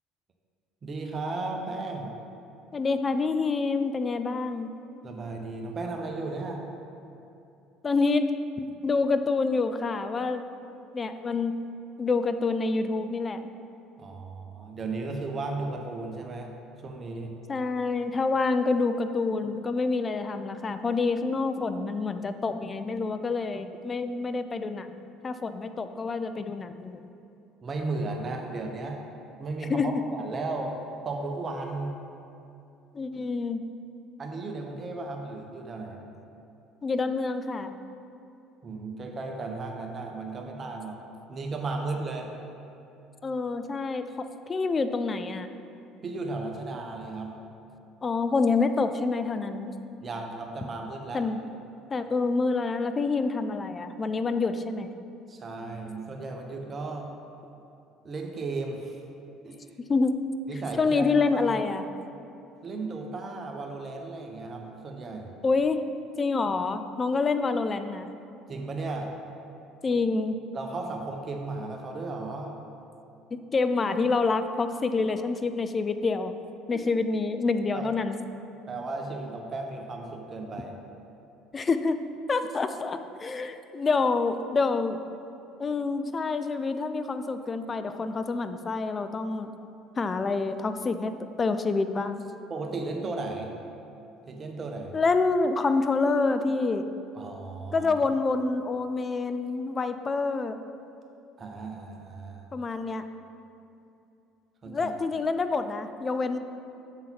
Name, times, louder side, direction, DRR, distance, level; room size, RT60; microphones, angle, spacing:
voice 1, 0.8-2.2 5.0-6.7 14.0-16.5 16.8-17.4 27.6-29.0 29.4-30.8 31.0-32.0 34.2-36.0 38.6-41.0 41.3-42.3 46.0-47.4 50.0-51.2 55.3-57.1 58.0-59.0 59.4-59.6 60.5-61.6 62.6-65.3 68.5-69.1 70.5-72.6 76.7-76.9 77.7-77.9 78.7-80.7 92.5-93.6 94.3-95.0 97.1-97.9 101.4-102.5 104.6-104.9, right 3 dB, 40° right, 2 dB, 0.9 m, -35 dB
voice 2, 2.7-4.7 7.8-8.3 8.6-10.5 10.9-11.5 12.0-13.5 17.5-24.9 25.2-27.0 29.7-29.9 32.9-33.6 36.8-37.8 43.2-44.1 44.5-45.5 48.0-49.7 51.1-51.4 51.9-54.9 59.9-60.2 60.8-61.8 65.4-65.8 66.2-68.1 69.8-70.4 73.3-76.3 76.7-78.2 81.5-82.0 82.3-85.0 85.6-89.5 90.0-91.1 91.4-92.2 94.9-96.9 97.7-100.6 102.5-103.0 104.7-106.4, left 4 dB, 30° left, 10 dB, 0.4 m, -27 dB
7.2 x 3.8 x 5.8 m, 2.7 s
hypercardioid pair, 65°, 0 cm